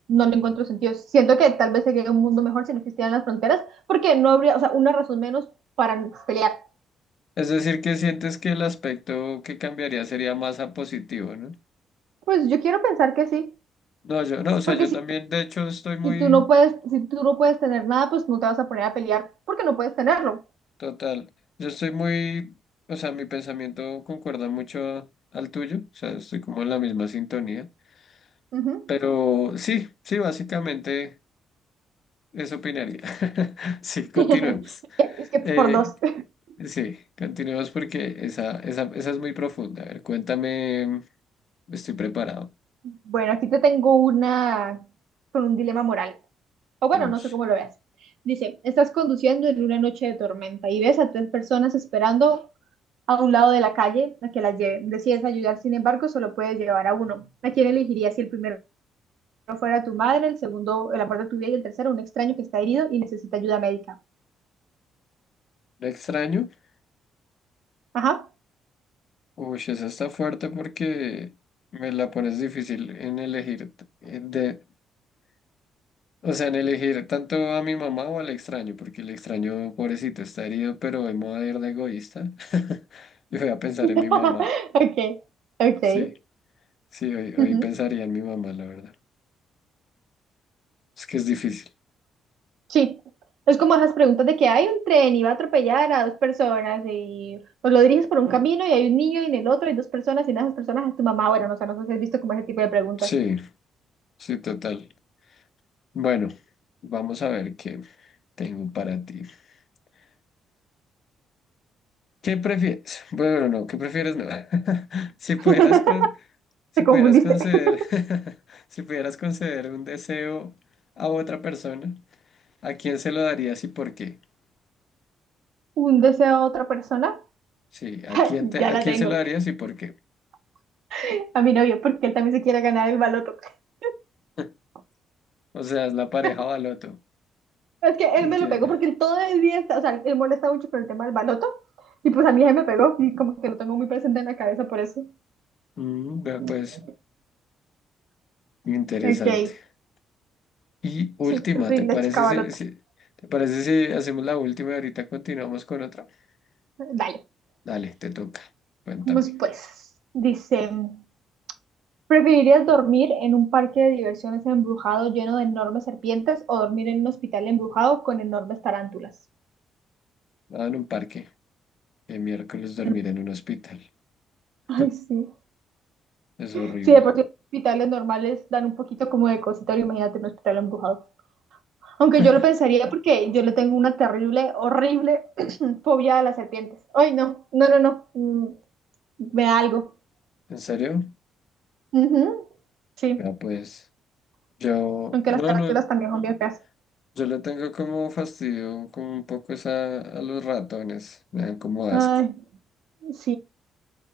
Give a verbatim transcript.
no le encuentro sentido. Siento que tal vez sería un mundo mejor si no existieran las fronteras, porque no habría, o sea, una razón menos para pelear. Es decir, que sientes que el aspecto que cambiaría sería más a positivo, ¿no? Pues yo quiero pensar que sí, No, yo no, o sea, porque yo si, también, de hecho, estoy si tú muy no puedes, si tú no puedes tener nada, pues no te vas a poner a pelear porque no puedes tenerlo. total. Yo estoy muy, o sea, mi pensamiento concuerda mucho al tuyo, o sea, estoy como en la misma sintonía. Ujú. Pero sí, sí, básicamente eso opinaría. Sí, continuemos. Es que por Eh, dos. sí, continuemos porque esa, esa, esa es muy profunda. A ver, cuéntame, estoy preparado. Bueno, aquí te tengo una con un dilema moral. O bueno, no sé Ush. cómo lo veas. Dice, estás conduciendo en una noche de tormenta y ves a tres personas esperando a un lado de la calle a que las lleven. Decides ayudar, sin embargo, solo puedes llevar a uno. ¿A quién elegirías si el primero fuera tu madre, el segundo el amor de tu vida y el tercero un extraño que está herido y necesita ayuda médica? ¿Lo extraño? Ajá. Uy, esa está fuerte porque me la pones difícil en elegir, eh, de, o sea, en elegir tanto a mi mamá o al extraño, porque el extraño, pobrecito, está herido, pero en modo de ir de egoísta. Yo voy a pensar en mi mamá. Ok, ok. Sí, sí, hoy, hoy Ujú. pensaría en mi mamá, la verdad. Es que es difícil. Sí, es como esas preguntas de que hay un tren y va a atropellar a dos personas y pues lo diriges por un camino y hay un niño y en el otro hay dos personas y una de esas personas es tu mamá. Bueno, no sé, no sé si has visto como ese tipo de preguntas. Sí, sí, total. Bueno, vamos a ver qué tengo para ti. ¿Qué prefieres? Bueno, no, ¿qué prefieres? No. Si pudieras, con- si ¿Te pudieras confundiste? conceder, si pudieras conceder un deseo a otra persona, ¿a quién se lo darías y por qué? ¿Un deseo a otra persona? Sí, ¿a quién te, Ya a la quién se lo tengo. darías y por qué? A mi novio, porque él también se quiere ganar el baloto. O sea, es la pareja baloto. Es que él me lo pegó Entiendo. porque él todo el día está, o sea, él molesta mucho por el tema del baloto y pues a mí se me pegó y como que lo tengo muy presente en la cabeza por eso. Mm, vea, pues, interesante. Ok, Y sí, yo última, soy ¿te la chica parece si, baloto. si- te parece si hacemos la última y ahorita continuamos con otra? Dale. Dale, te toca. Vamos Cuéntame. pues. Dice, ¿preferirías dormir en un parque de diversiones embrujado lleno de enormes serpientes o dormir en un hospital embrujado con enormes tarántulas? Ah, en un parque. El miércoles dormir en un hospital. Ay, sí. Es Sí, de horrible. por sí, hospitales normales dan un poquito como de cosita, pero imagínate un hospital embrujado. Aunque yo lo pensaría porque yo le tengo una terrible, horrible fobia a las serpientes. Ay, no, no, no, no. Mm, me da algo. ¿En serio? Ujú, sí, Ya pues, yo, aunque las no, no, tarántulas también son bien feas. yo le tengo como fastidio, como un poco esa, a los ratones. Me dan como asco. Ay, sí.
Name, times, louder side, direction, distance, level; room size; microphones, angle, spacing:
voice 1, 0.1-5.5 5.8-6.6 12.3-13.5 14.7-14.9 16.0-20.4 28.5-28.8 34.2-34.6 35.0-36.1 42.8-44.8 45.3-46.2 46.8-47.7 48.3-52.5 53.1-58.6 59.5-64.0 67.9-68.3 83.8-85.2 85.6-86.1 87.4-87.7 92.7-93.0 93.5-103.1 115.5-116.1 116.8-117.8 125.8-127.2 128.1-129.2 130.9-133.4 133.8-133.9 136.2-136.3 137.8-141.6 142.0-145.1 146.4-146.5 149.0-149.5 151.3-152.4 156.8-157.2 159.1-159.7 160.1-161.0 162.1-169.1 172.8-172.9 174.7-175.3 176.5-177.2 177.5-181.0 182.0-188.6 189.2-189.9 191.9-192.4 193.0-193.2 195.1-195.4 195.7-196.6 201.9-202.3 203.0-203.4, right 7 dB, 80° right, 0.5 m, -21 dB
voice 2, 7.4-11.6 14.0-16.5 20.8-21.3 21.6-22.5 22.9-25.1 25.3-27.7 28.9-31.1 32.3-34.6 34.9-35.0 35.4-35.9 36.6-41.0 41.7-42.5 46.9-47.1 65.8-66.5 69.4-71.3 71.7-73.7 74.0-74.6 76.2-84.4 85.9-86.1 86.9-88.9 91.0-91.6 103.0-103.5 104.2-104.9 105.9-106.4 106.8-107.9 108.4-109.4 112.2-116.1 116.8-120.5 121.0-122.0 122.6-124.2 127.7-129.9 134.4-134.5 135.5-137.0 138.2-138.7 145.8-146.8 148.6-149.4 150.8-152.7 153.2-156.1 157.7-158.5 158.9-159.3 170.5-171.3 172.1-173.8 174.8-174.9 176.4-177.0 182.2-182.3 190.5-191.1 193.2-193.8 194.6-195.8 197.2-202.1, left 6 dB, 55° left, 0.3 m, -28 dB
3.6 x 2.0 x 4.1 m
cardioid pair, 90°, 0 cm